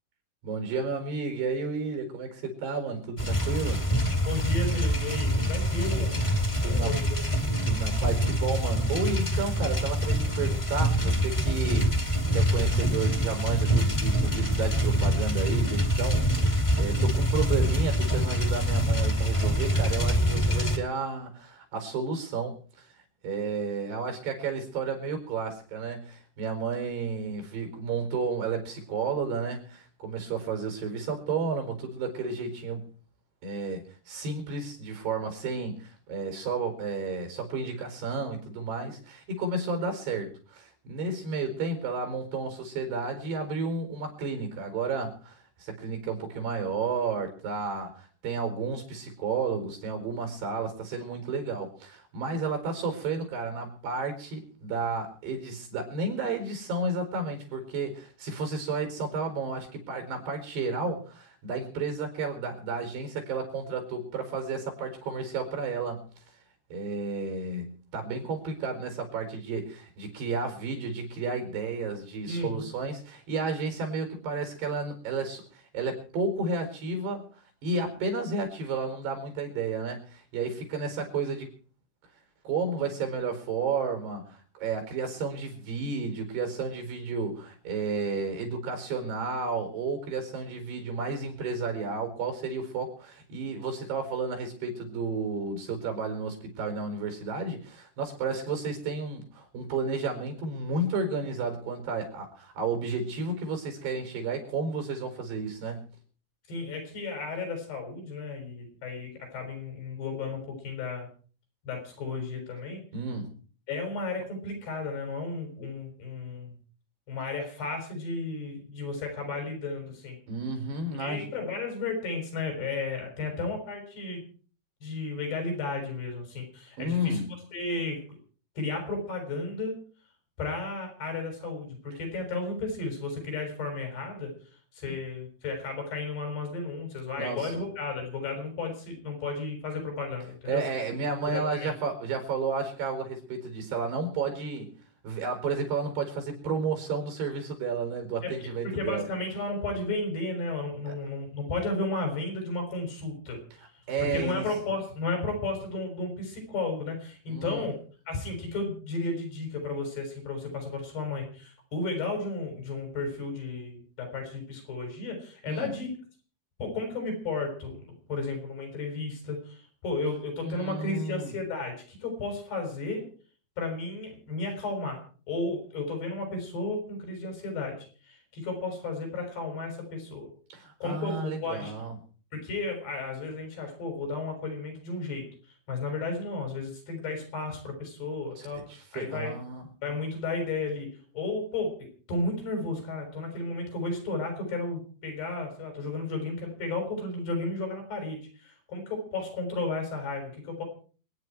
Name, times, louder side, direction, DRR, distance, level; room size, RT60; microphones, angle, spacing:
voice 1, 0.4-3.8 6.6-6.9 7.7-12.0 12.3-22.9 23.2-32.9 33.4-66.0 66.7-77.3 77.6-81.5 82.4-105.9 112.9-113.4 120.3-121.3 126.8-127.3 134.9-135.0 137.2-137.5 140.5-144.7 145.0-149.1 153.9-154.5 157.3-157.7 165.5-165.7 170.4-171.4 180.5-182.0 188.5-189.6, right 4 dB, 85° right, 5 dB, 6.4 m, -32 dB
sound 1, 3.2-20.8, equal, 10° left, 1.5 m, -25 dB
voice 2, 4.2-6.2 6.6-7.2 72.3-72.7 106.5-111.1 111.6-112.8 113.7-116.6 117.1-120.2 121.0-124.2 124.8-127.2 127.5-128.0 128.6-129.8 130.4-134.3 134.7-140.6 141.3-141.7 148.2-148.3 148.6-153.4 154.0-157.8 158.1-165.9 166.6-173.1 173.6-175.0 175.3-177.8 178.0-180.3 180.8-181.7 182.3-185.3 185.7-189.4 189.8-190.9 191.1-200.6, left 3 dB, 80° left, 3 dB, 7.9 m, -33 dB
27.5 x 9.8 x 4.7 m, 0.41 s
omnidirectional pair, 4.6 m